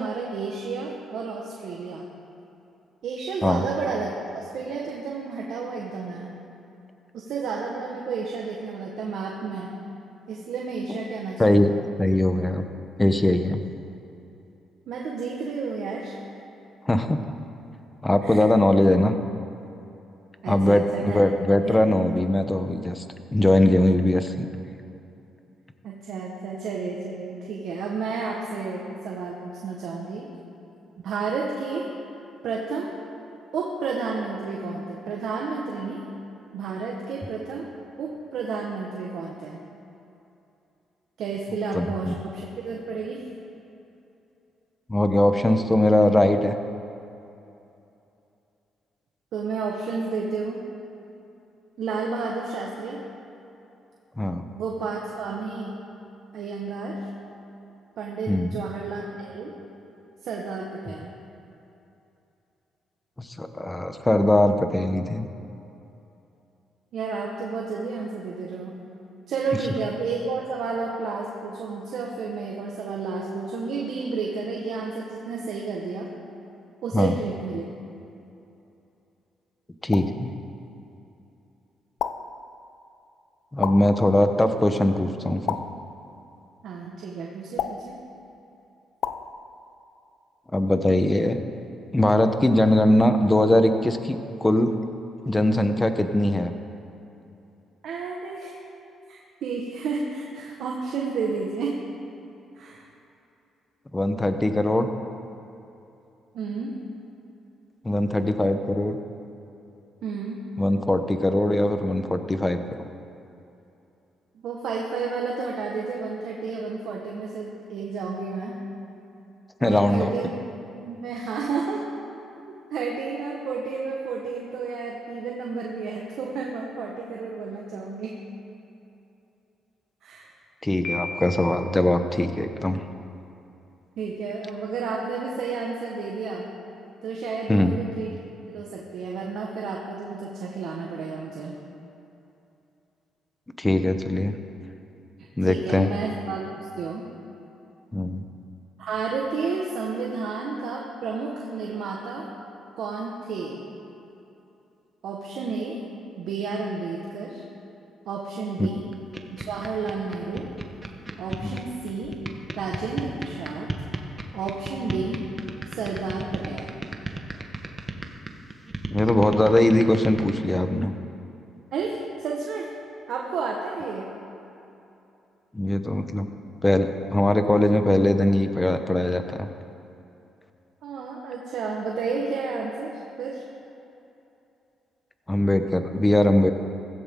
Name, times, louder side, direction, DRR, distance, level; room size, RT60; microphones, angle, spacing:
voice 1, 0.0-2.1 3.0-6.3 7.1-9.7 10.3-11.8 14.9-16.2 18.2-18.4 20.4-21.2 21.6-21.8 25.8-30.3 31.0-31.9 32.4-32.9 33.5-36.0 36.5-37.7 38.0-39.6 41.2-43.2 49.3-50.6 51.8-53.0 54.5-55.8 56.3-57.1 58.0-59.5 60.2-61.1 66.9-68.8 69.3-76.1 76.8-77.6 86.6-88.0 97.8-98.5 99.1-101.8 102.6-102.8 106.3-106.8 110.0-110.4 114.3-118.6 119.6-120.3 120.9-121.8 122.7-128.1 130.0-130.3 134.0-136.5 137.0-138.1 138.5-141.6 145.5-147.1 148.8-152.3 152.8-153.6 155.0-155.8 156.2-157.4 158.0-158.8 159.3-160.5 161.2-162.2 162.5-163.7 164.3-165.2 165.7-166.7 171.7-172.7 173.1-174.1 180.8-183.4, right 4 dB, 75° right, -2 dB, 1.5 m, -31 dB
voice 2, 11.4-11.7 12.0-12.6 13.0-13.6 16.9-17.2 18.0-19.2 20.5-23.0 23.3-24.5 41.7-42.1 44.9-46.6 54.2-54.4 58.3-58.6 63.2-65.3 76.9-77.1 79.8-80.4 83.5-85.6 90.5-91.4 91.9-94.7 95.2-96.5 103.9-104.9 107.8-109.0 110.6-112.6 119.6-120.1 130.6-132.8 137.5-137.8 143.6-144.3 145.4-145.9 147.9-148.2 158.6-158.7 161.4-161.6 168.9-170.9 175.5-176.3 176.6-179.5 185.3-186.5, left 1 dB, 15° left, 7 dB, 1.0 m, -21 dB
sound 1, 79.9-80.2 82.0-82.4 83.6-84.0 85.5-85.9 87.6-88.0 89.0-89.3, left 8 dB, 75° left, 0.6 m, -30 dB
Piano, 130.8-131.8, left 2 dB, 50° left, 1.2 m, -34 dB
sound 2, 158.9-170.3, right 2 dB, 20° right, 1.3 m, -31 dB
16.0 x 15.0 x 3.8 m, 2.8 s
cardioid pair, 90°, 0 cm